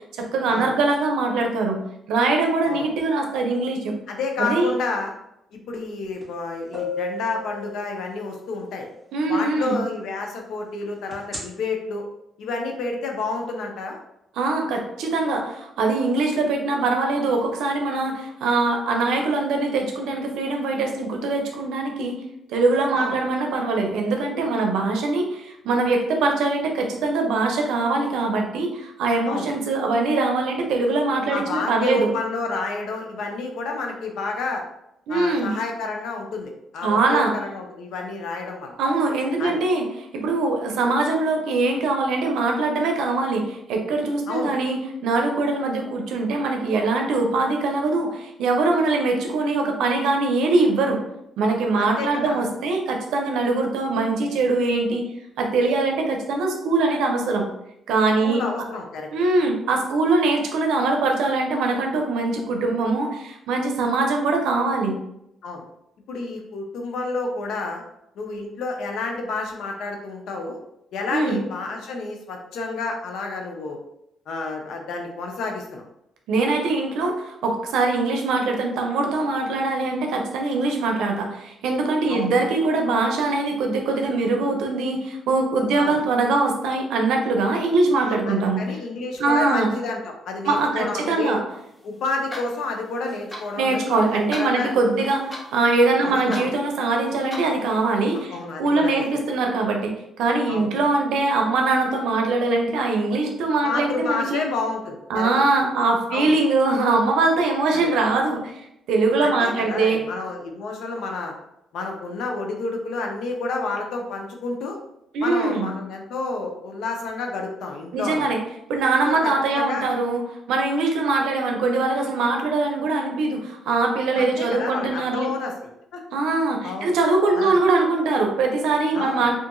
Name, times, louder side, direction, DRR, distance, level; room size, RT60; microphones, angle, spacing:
voice 1, 0.2-1.8 2.1-3.9 4.4-4.7 9.1-9.8 14.4-22.1 22.5-32.1 35.1-35.5 36.8-37.3 38.8-39.8 40.1-51.0 51.4-55.0 55.4-57.5 57.9-58.4 59.1-65.0 71.1-71.4 76.3-88.7 89.2-89.7 90.4-91.4 93.6-104.4 105.1-108.6 108.9-110.0 115.1-115.7 117.9-118.4 118.7-120.2 120.5-125.3 126.1-129.4, right 3 dB, 85° right, 2 dB, 0.5 m, -22 dB
voice 2, 4.1-5.1 5.5-8.9 9.3-12.0 12.4-14.0 22.9-23.2 29.3-29.5 31.3-34.6 35.1-38.8 39.4-39.6 44.3-44.5 51.8-52.5 58.2-59.1 65.4-65.6 66.1-67.8 68.2-70.6 70.9-73.8 74.3-75.8 82.1-82.3 85.8-86.0 88.0-91.4 91.8-94.7 96.0-96.5 98.3-99.2 100.5-100.7 103.6-105.3 106.1-106.3 107.8-107.9 109.2-111.3 111.7-114.8 115.2-118.3 119.1-119.9 124.1-125.5 125.9-126.0 126.6-126.9 127.3-127.6 128.9-129.3, left 3 dB, 80° left, 3 dB, 0.5 m, -30 dB
sound 1, 6.2-6.3 6.7-8.5 11.1-11.4, left 3 dB, 25° right, 1.3 m, -32 dB
Wall Clock Ticking, 91.5-98.2, left 1 dB, 10° left, 0.7 m, -41 dB
2.7 x 2.5 x 2.5 m, 0.82 s
cardioid pair, 90°, 0 cm